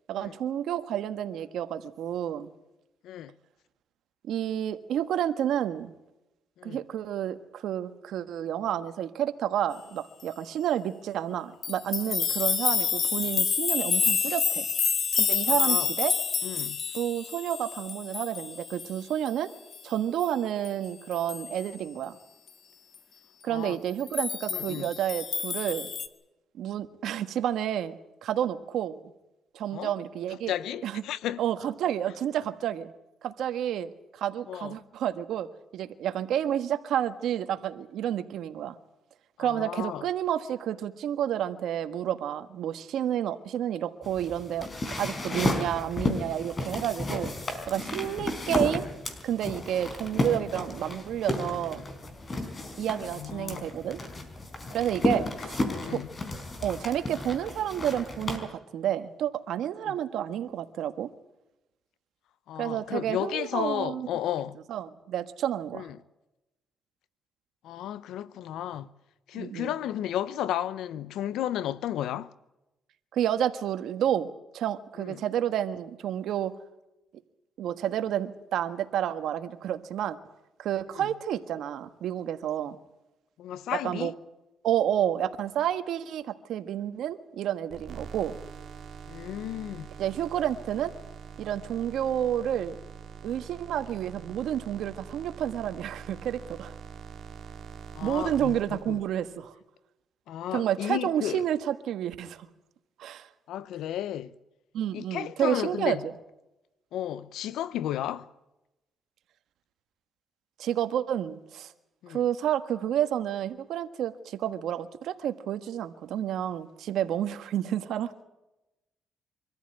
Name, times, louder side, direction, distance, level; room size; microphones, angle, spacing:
voice 1, 0.1-2.5 4.3-5.9 6.6-14.7 15.2-16.1 16.9-19.5 19.8-22.2 23.4-25.9 26.6-29.1 29.5-30.5 30.8-31.0 31.4-32.9 33.2-35.5 35.7-38.8 39.4-44.7 45.0-47.3 47.7-48.9 49.2-51.8 52.8-54.0 54.7-56.0 56.6-61.1 62.6-64.1 64.7-65.9 69.3-69.7 73.1-76.5 77.6-80.2 80.6-82.8 83.8-84.1 84.6-88.4 90.0-90.9 91.4-92.8 93.2-96.7 98.0-99.5 100.5-102.4 103.0-103.3 104.7-106.0 110.6-111.7 112.1-118.1, right 10 dB, 75° right, 1.5 m, -30 dB
sound 1, 11.6-18.9 19.3-19.4 19.7-19.8 20.2-20.3 20.6-20.7 21.1-21.6 24.1-26.1, left 6 dB, 55° left, 1.8 m, -28 dB
voice 2, 15.5-15.9 16.4-16.8 23.5-23.8 24.5-24.9 29.7-29.9 30.5-31.4 34.5-34.7 39.4-40.0 48.1-48.3 53.1-53.7 55.2-55.3 55.7-56.1 59.9-60.0 62.5-64.6 65.7-66.0 67.6-68.9 69.3-72.3 75.0-75.2 81.0-81.1 83.4-84.1 89.1-89.9 97.9-99.0 100.3-101.5 103.5-104.3 104.9-106.0 106.9-108.3 112.0-112.2, left 11 dB, 85° left, 0.8 m, -33 dB
sound 2, 44.0-58.4, left 2 dB, 30° left, 4.3 m, -33 dB
sound 3, 87.7-99.4, right 6 dB, 60° right, 2.0 m, -44 dB
24.5 x 14.5 x 9.0 m
cardioid pair, 90°, 0 cm